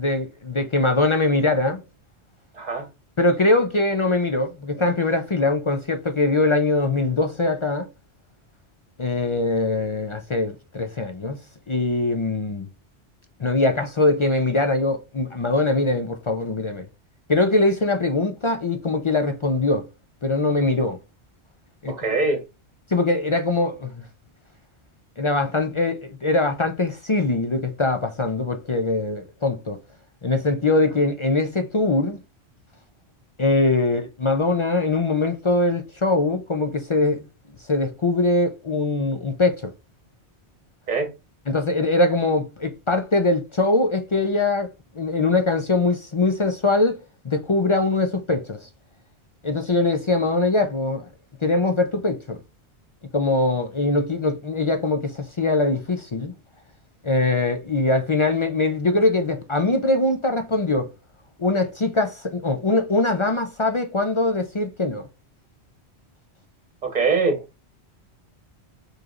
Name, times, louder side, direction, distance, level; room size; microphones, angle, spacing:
voice 1, 0.0-1.8 3.2-7.9 9.0-11.4 11.7-12.7 13.4-16.9 17.3-19.9 20.2-21.0 21.8-22.0 22.9-24.0 25.2-29.8 30.2-32.2 33.4-37.2 37.7-39.7 41.5-44.7 45.0-47.0 47.2-48.7 49.4-51.1 51.4-52.4 53.1-56.3 57.0-60.9 61.4-65.1, left 2 dB, 40° left, 0.4 m, -22 dB
voice 2, 2.5-2.9 21.9-22.4 40.9-41.1 66.8-67.4, right 3 dB, 40° right, 1.4 m, -23 dB
4.8 x 3.2 x 2.4 m
omnidirectional pair, 1.1 m